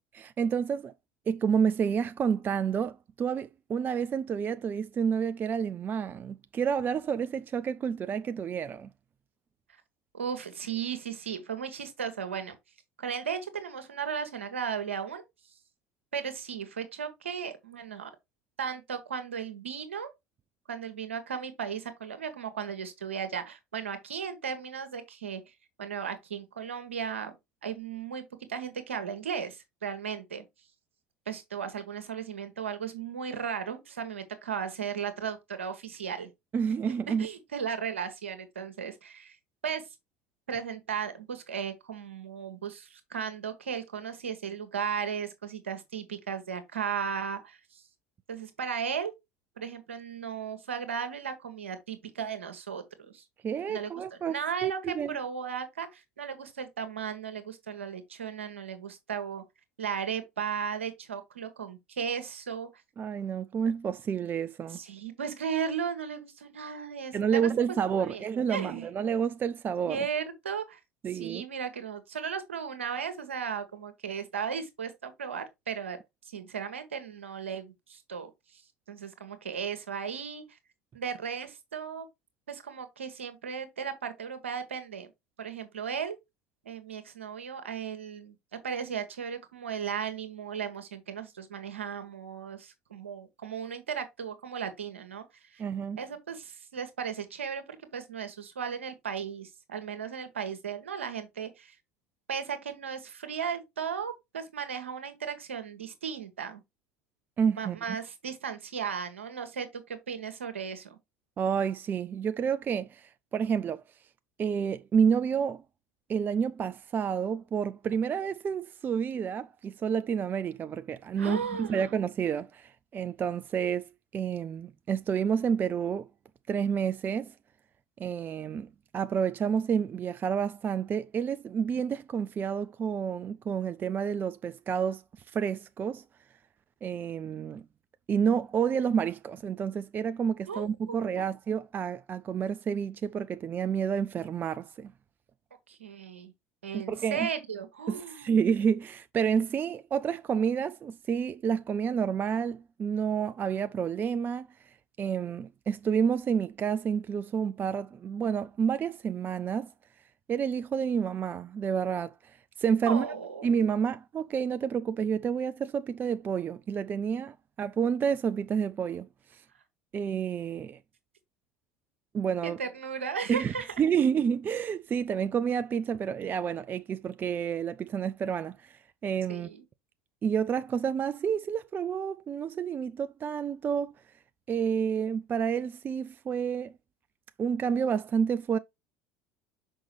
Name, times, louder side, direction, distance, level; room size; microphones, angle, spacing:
voice 1, 0.1-0.9 1.3-8.9 36.5-37.3 53.4-55.2 63.0-64.8 67.1-70.0 71.0-71.5 95.6-96.0 107.4-107.8 111.4-113.8 114.4-115.6 116.1-123.8 124.1-126.1 126.5-127.3 128.0-135.0 135.3-136.0 136.8-137.6 138.1-144.9 146.7-147.3 147.9-154.5 155.0-159.7 160.3-163.1 163.4-169.4 169.9-170.8 172.1-172.6 173.3-173.5 173.8-179.5 180.2-183.9 184.5-186.7 187.4-188.6, right 7 dB, 30° right, 0.4 m, -29 dB
voice 2, 10.1-12.6 13.0-15.2 16.1-18.1 18.6-20.1 20.7-25.5 25.8-27.3 27.6-28.2 28.5-30.4 31.3-36.3 36.8-39.4 39.6-39.8 40.5-47.8 48.3-49.1 49.6-53.2 53.7-59.4 59.8-62.7 64.7-67.1 68.1-68.2 68.5-68.9 69.9-70.8 71.1-76.0 76.3-78.6 78.9-80.4 80.9-82.1 82.5-85.1 85.4-86.2 86.6-95.2 95.5-95.6 96.0-101.7 102.3-106.6 107.6-111.0 121.2-121.9 140.5-141.3 145.7-146.3 146.6-148.3 162.8-163.5 172.4-173.7 179.3-179.6, right 7 dB, 75° right, 1.3 m, -36 dB
6.1 x 5.4 x 3.2 m
figure-of-eight pair, 65°, 7 cm